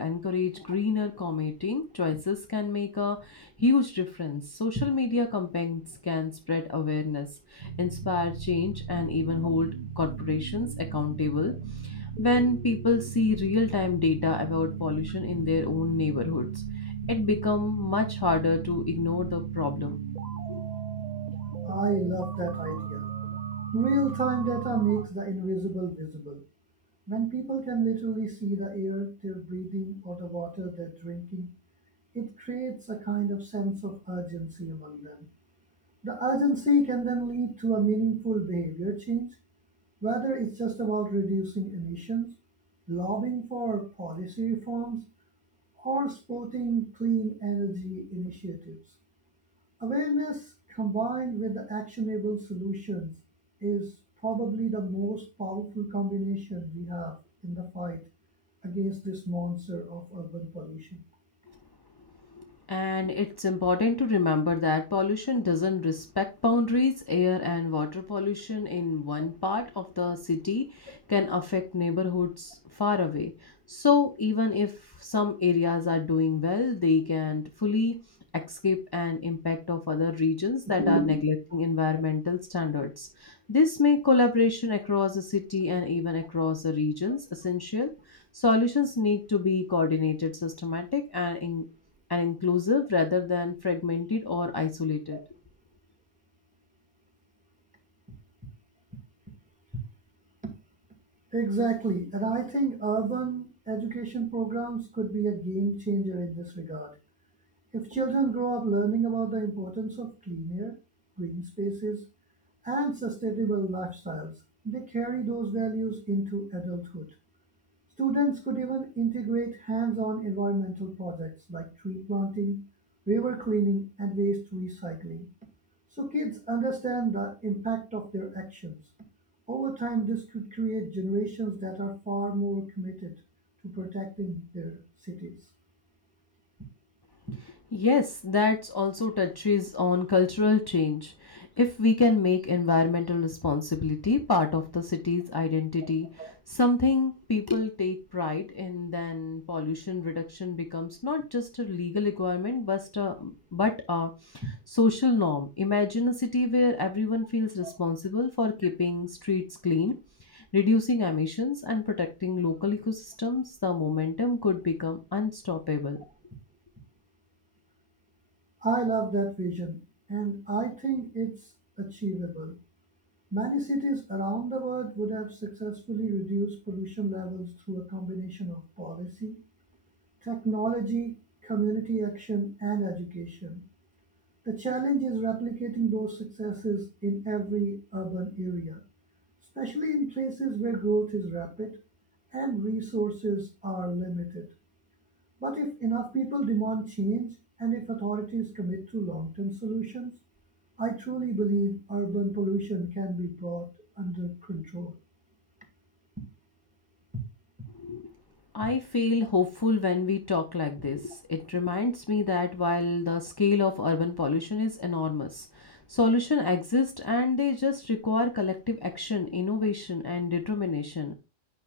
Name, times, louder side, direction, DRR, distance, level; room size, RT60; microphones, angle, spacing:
voice 1, 0.0-9.7 10.0-16.5 16.7-20.0 20.5-20.6 62.3-77.9 78.3-91.6 92.1-95.2 137.7-159.9 160.3-166.0 207.7-208.0 208.5-221.1, left 4 dB, 35° left, 4 dB, 0.4 m, -27 dB
sound 1, 7.6-25.1, right 8 dB, 45° right, 0.6 m, -35 dB
voice 2, 21.6-23.0 23.7-26.4 27.1-31.5 32.1-35.2 36.0-39.3 40.0-42.3 42.9-45.0 45.8-48.8 49.8-50.4 50.7-53.1 53.6-53.9 54.2-57.2 57.4-58.0 58.6-61.0 80.8-81.2 95.1-95.2 101.3-107.0 107.7-110.8 111.2-112.0 112.6-114.3 114.6-117.1 118.0-122.6 123.1-125.3 126.0-128.7 129.5-133.1 133.6-134.8 135.1-135.4 146.2-146.3 157.6-157.7 168.6-169.8 170.1-171.3 171.8-172.6 173.3-179.4 180.2-183.6 184.5-188.8 189.6-191.8 192.3-194.5 195.4-197.3 197.6-200.1 200.8-203.7 204.0-204.9, right 2 dB, 5° right, 0 dB, 1.7 m, -30 dB
9.1 x 5.6 x 2.4 m, 0.27 s
omnidirectional pair, 1.2 m